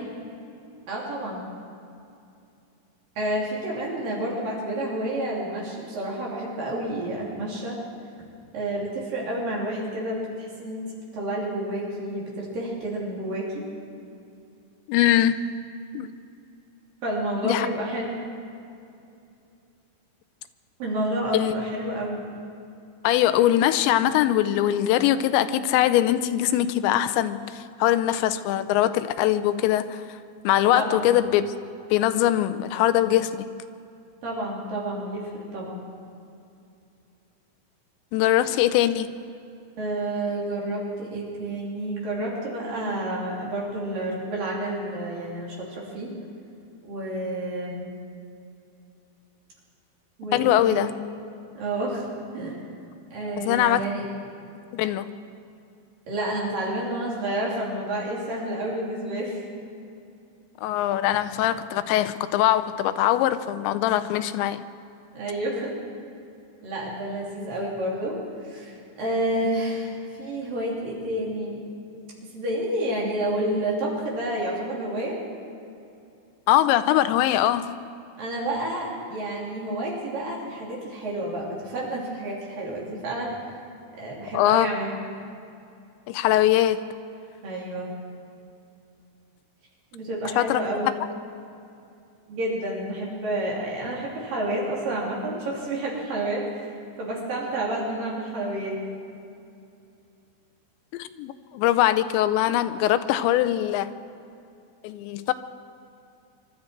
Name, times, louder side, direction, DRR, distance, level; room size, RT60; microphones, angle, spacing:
voice 1, 0.9-1.5 3.2-7.8 8.5-13.6 17.0-18.2 20.8-22.2 30.7-31.1 34.2-35.8 39.8-46.1 46.8-47.9 50.2-50.9 51.6-52.0 52.3-52.6 53.1-54.0 56.1-59.4 65.1-65.8 66.6-68.2 68.4-71.6 72.3-75.2 78.2-83.3 84.0-84.9 87.4-88.0 89.9-90.9 92.3-96.7 97.0-98.8, right 1 dB, 55° right, -4 dB, 4.5 m, -29 dB
voice 2, 14.9-15.5 15.9-16.1 17.4-17.7 21.3-21.5 23.0-30.2 30.4-31.5 31.9-33.5 38.1-39.1 50.3-50.9 53.4-54.0 54.7-55.1 60.6-64.6 76.5-77.8 84.3-84.7 86.1-86.9 90.4-90.6 100.9-104.0 104.8-105.3, left 12 dB, 85° left, 12 dB, 2.9 m, -22 dB
25.0 x 12.5 x 4.5 m, 2.6 s
omnidirectional pair, 5.1 m